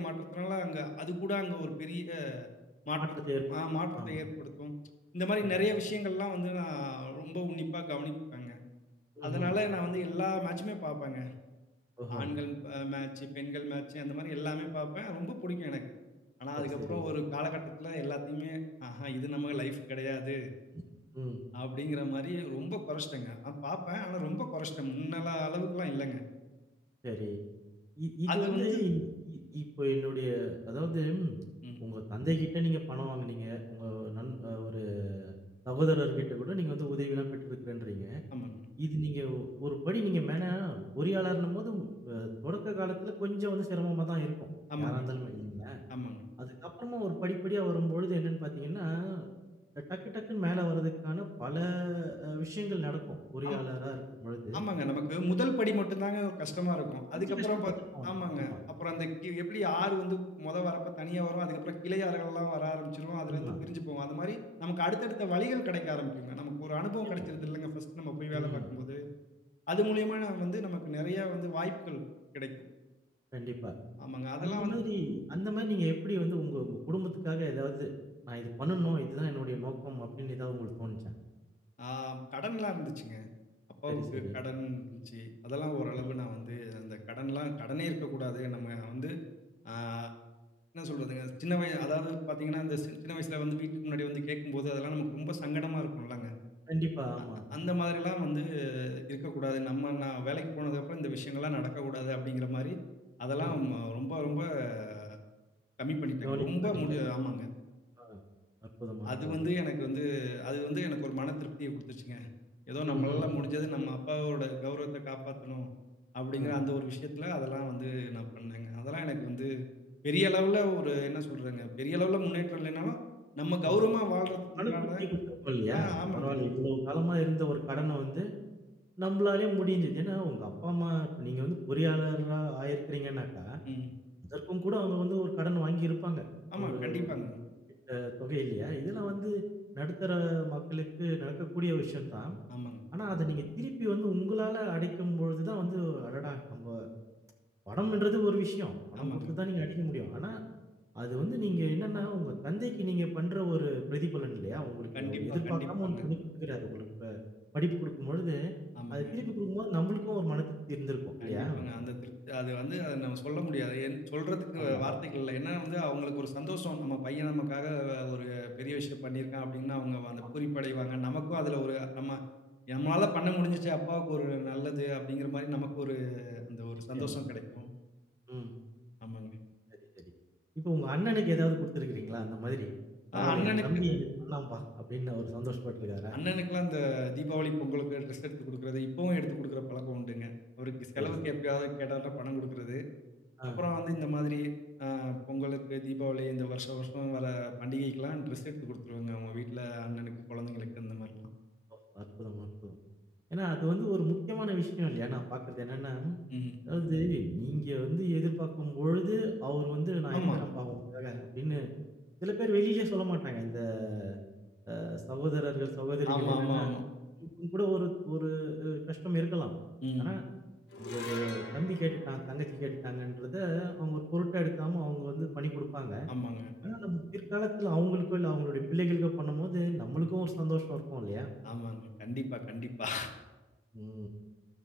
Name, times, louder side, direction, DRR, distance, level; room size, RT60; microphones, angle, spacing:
voice 1, 0.0-2.5 2.9-3.2 3.5-4.7 5.1-8.6 9.2-11.3 12.1-15.9 16.4-20.5 21.5-26.2 28.3-28.8 31.6-31.8 38.3-38.6 44.7-45.1 45.9-46.2 53.4-53.6 54.5-57.7 58.0-69.1 69.7-72.0 72.3-72.6 74.0-74.8 81.8-83.3 83.8-89.2 89.6-90.1 90.7-96.3 97.5-102.8 103.2-105.2 105.8-107.5 109.0-112.3 112.7-115.7 116.1-119.7 120.0-123.0 123.3-125.0 125.7-126.4 133.6-133.9 136.5-137.4 142.5-142.8 149.0-149.3 154.9-156.0 158.8-159.1 161.2-172.2 172.7-177.7 179.0-179.4 183.1-183.7 186.1-192.8 193.4-194.5 194.8-201.3 206.3-206.6 210.1-210.4 216.0-216.8 219.8-220.1 226.1-226.5 231.4-233.1, left 1 dB, 45° left, 6 dB, 1.0 m, -35 dB
voice 2, 3.0-3.4 3.9-4.2 5.4-5.5 9.2-9.6 12.0-12.3 16.6-17.0 21.1-21.4 27.0-27.4 28.0-29.1 29.3-31.4 31.8-35.3 35.6-38.2 38.8-44.3 44.8-45.8 46.4-49.3 49.9-54.6 57.1-58.1 58.4-58.6 63.3-63.6 67.0-67.2 68.3-68.7 73.3-73.7 74.4-77.9 78.3-81.1 83.9-84.3 86.0-86.1 96.7-97.4 103.4-103.6 106.2-106.9 108.0-108.2 108.8-109.4 112.8-113.3 116.4-116.5 123.6-123.8 124.6-124.7 125.0-128.3 129.0-133.6 134.3-136.2 136.6-137.1 137.9-139.4 139.7-142.4 142.9-146.9 147.7-150.4 150.9-157.2 157.5-158.5 158.9-161.7 164.6-164.8 176.9-177.2 178.3-178.6 180.0-180.1 180.6-182.7 183.1-186.2 191.0-191.1 193.4-193.6 201.9-202.7 203.3-206.2 206.7-211.7 212.2-214.2 214.7-216.7 217.2-219.5 220.0-220.2 220.8-226.1 226.6-231.3 233.7-234.1, equal, 20° right, 3 dB, 1.0 m, -34 dB
Fast Ferventia Barrel Piano Glissando, 220.7-227.2, left 3 dB, 65° left, 1.3 m, -48 dB
12.0 x 6.7 x 6.9 m, 1.1 s
head